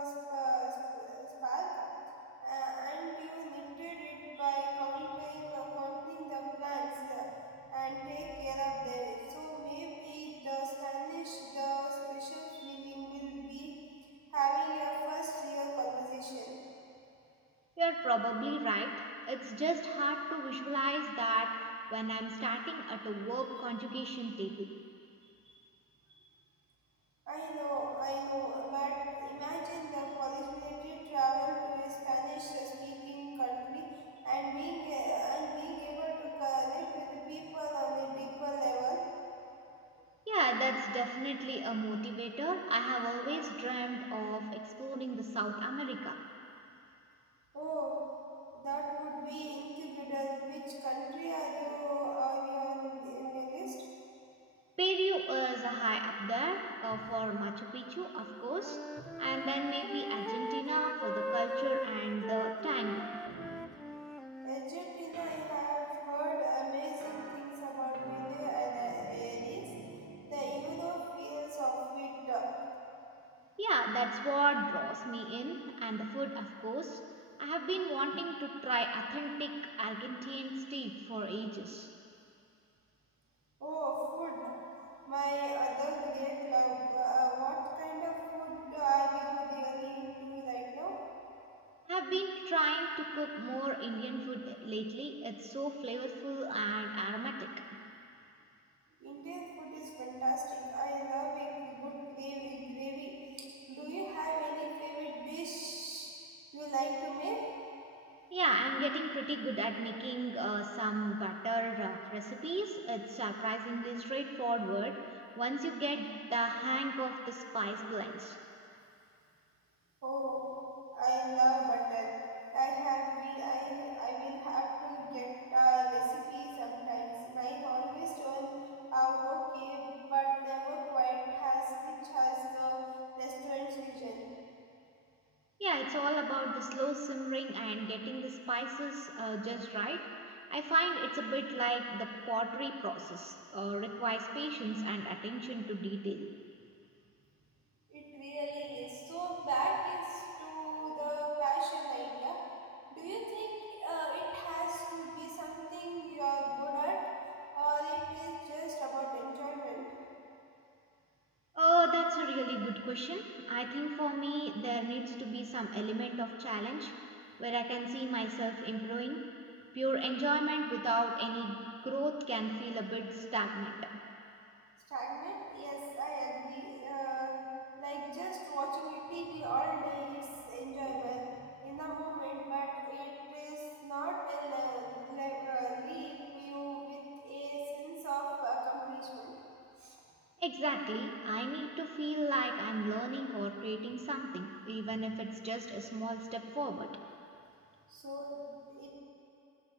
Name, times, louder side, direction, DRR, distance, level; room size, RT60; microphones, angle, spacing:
voice 1, 0.0-1.9 2.4-7.3 7.7-13.7 14.3-16.5 23.4-23.5 25.4-25.6 27.3-33.8 34.2-39.0 47.5-48.0 48.5-53.7 64.4-69.7 70.3-72.4 83.6-90.9 99.0-103.1 103.7-106.1 106.5-107.4 120.0-120.6 120.9-122.1 122.5-128.5 128.9-132.8 133.2-134.2 147.9-152.4 152.9-157.0 157.5-159.9 174.9-177.3 177.8-189.3 189.8-189.9 197.9-198.5 198.7-198.9, right 3 dB, 65° right, -2 dB, 3.4 m, -36 dB
voice 2, 17.8-24.7 40.3-46.1 54.8-58.8 59.2-63.0 73.6-77.0 77.4-79.5 79.8-81.9 91.9-97.5 108.3-118.4 135.6-140.0 140.2-146.3 161.5-166.9 167.4-169.2 169.7-173.8 190.4-196.9, right 2 dB, 20° right, 4 dB, 1.6 m, -35 dB
Wind instrument woodwind instrument, 58.2-64.7, equal, ahead, 0.3 m, -40 dB
sound 1, 63.3-63.6 65.1-65.4 67.0-67.4 67.9-70.8, right 4 dB, 85° right, 2.0 m, -48 dB
17.5 x 12.0 x 5.8 m, 2.6 s
cardioid pair, 90°, 30 cm